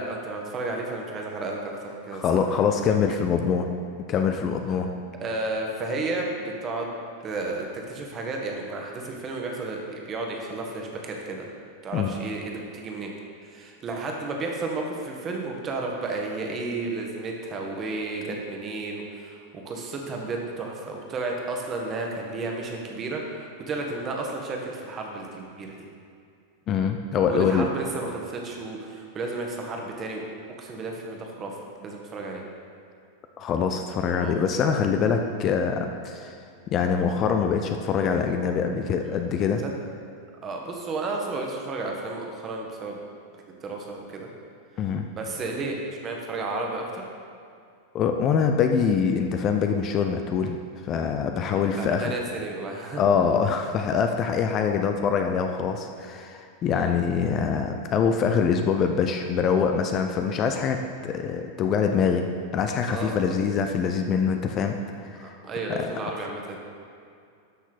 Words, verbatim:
انت بتتفرج عليه فمش عايز احرق لك اكتر كده خلاص الصراحه. خلاص، كمل في المضمون، كمل في المضمون. آه، فهي بتقعد آه، تكتشف حاجات، يعني مع احداث الفيلم بيحصل، بيقعد يحصل لها فلاش باكات كده، متعرفش مم. ايه ايه ده بتيجي منين، لحد ما بيحصل موقف في الفيلم وبتعرف بقى هي ايه لازمتها وايه جت منين، وقصتها بجد تحفة، وطلعت اصلا انها كان ليها ميشن كبيرة، وطلعت انها اصلا شاركت في الحرب الكبيرة دي، مم. هو وان هو الحرب ال- لسه ما خلصتش و... ولازم يحصل حرب تاني. اقسم بالله الفيلم ده خرافي، لازم تتفرج عليه. خلاص اتفرج عليه. بس انا خلي بالك آه، يعني مؤخرا ما بقتش اتفرج على اجنبي قبل كده قد كده. تصدق؟ اه، بص هو انا اصلا ما بقتش اتفرج على افلام مؤخرا بسبب الدراسة وكده. مم. بس ليه اشمعنى بتتفرج على عربي اكتر؟ وانا باجي، انت فاهم، باجي من الشغل مقتول، فبحاول في اخر فبتاني سينما. اه افتح اي حاجه كده اتفرج عليها وخلاص. يعني آه، او في اخر الاسبوع مبقاش مروق مثلا، فمش عايز حاجه ت- توجع لي دماغي. انا عايز حاجه خفيفه اه، لذيذه في اللذيذ منه، انت فاهم. ايوه الافلام العربي عامة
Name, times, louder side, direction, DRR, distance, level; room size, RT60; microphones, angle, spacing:
voice 1, 0.0-2.5 3.1-3.2 5.2-6.9 7.2-11.5 11.8-13.1 13.4-25.9 27.3-32.4 34.1-34.6 39.6-39.7 40.4-43.0 43.3-44.3 44.8-45.8 46.0-47.1 51.4-53.0 56.7-56.9 62.9-63.2 65.2-66.6, right 3 dB, 25° right, 1 dB, 1.5 m, -32 dB
voice 2, 2.1-3.7 4.1-4.9 11.9-12.1 26.7-27.7 33.4-36.3 36.7-39.6 44.8-45.1 47.9-50.6 50.8-52.1 53.0-60.8 61.0-64.8 65.1-65.3 65.7-65.9, left 6 dB, 30° left, 5 dB, 0.5 m, -24 dB
12.5 x 6.1 x 4.2 m, 2.4 s
figure-of-eight pair, 90°, 0 cm